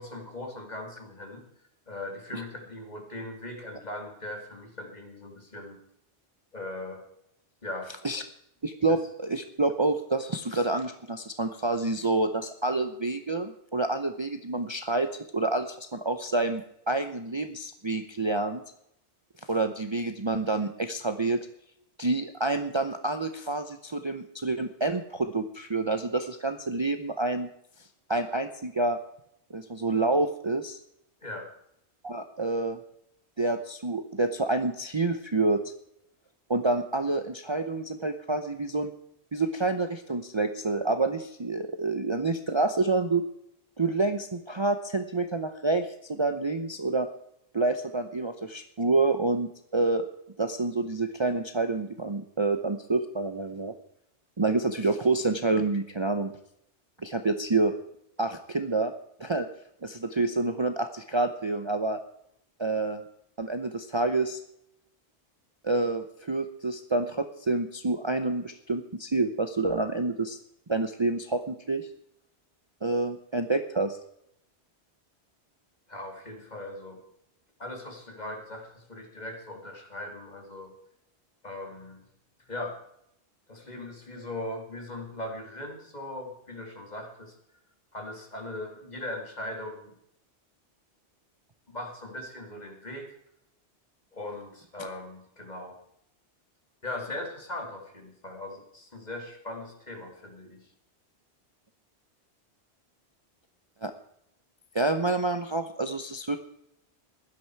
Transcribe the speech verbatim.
im Großen und Ganzen hin. Äh, die führen mich dann irgendwo den Weg entlang, der für mich dann irgendwie so ein bisschen, äh, ja. Ich, ich glaube ich glaub auch, das, was du gerade angesprochen hast, dass man quasi so, dass alle Wege oder alle Wege, die man beschreitet oder alles, was man auf seinem eigenen Lebensweg lernt oder die Wege, die man dann extra wählt, die einem dann alle quasi zu dem, zu dem Endprodukt führen. Also dass das ganze Leben ein, ein einziger, wenn es mal so Lauf ist, ja. äh, der, zu, der zu einem Ziel führt. Und dann alle Entscheidungen sind halt quasi wie so, ein, wie so kleine Richtungswechsel, aber nicht, äh, nicht drastisch, sondern du, du lenkst ein paar Zentimeter nach rechts oder links oder bleibst dann eben auf der Spur und äh, das sind so diese kleinen Entscheidungen, die man äh, dann trifft, meiner Meinung nach. Und dann gibt es natürlich auch große Entscheidungen wie, keine Ahnung, ich habe jetzt hier acht Kinder, das ist natürlich so eine hundertachtzig Grad Drehung, aber äh, am Ende des Tages äh, führt es dann trotzdem zu einem bestimmten Ziel, was du dann am Ende des, deines Lebens hoffentlich äh, entdeckt hast. Ja, auf jeden Fall, also alles, was du gerade gesagt hast, würde ich direkt so unterschreiben. Also, ähm, ja, das Leben ist wie so, wie so ein Labyrinth, so, wie du schon sagtest. Alles, alle, jede Entscheidung macht so ein bisschen so den Weg. Und, ähm, genau. Ja, sehr interessant auf jeden Fall. Also, es ist ein sehr spannendes Thema, finde ich. Ja. Ja, meiner Meinung nach auch. Also, es ist wirklich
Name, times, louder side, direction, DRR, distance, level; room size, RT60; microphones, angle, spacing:
voice 1, 0.0-1.4 1.9-5.8 6.5-7.0 7.6-7.9 31.2-31.5 75.9-77.0 77.6-80.7 81.4-82.0 82.5-82.8 83.5-87.3 87.9-89.9 91.7-93.1 94.1-95.8 96.8-100.6, left 1 dB, 40° left, 2 dB, 2.8 m, -39 dB
voice 2, 8.6-18.6 19.5-21.4 22.0-27.5 28.1-29.0 29.5-30.8 32.0-32.8 33.4-35.6 36.5-38.9 39.3-43.2 43.8-47.1 47.5-50.0 50.4-53.7 54.4-56.3 57.0-57.7 58.2-58.9 59.2-59.5 59.8-62.0 62.6-63.0 63.4-64.4 65.6-70.4 70.7-71.9 72.8-74.0 103.8-103.9 104.7-106.4, right 3 dB, 30° right, 7 dB, 0.8 m, -28 dB
16.0 x 12.0 x 4.6 m, 0.75 s
omnidirectional pair, 1.1 m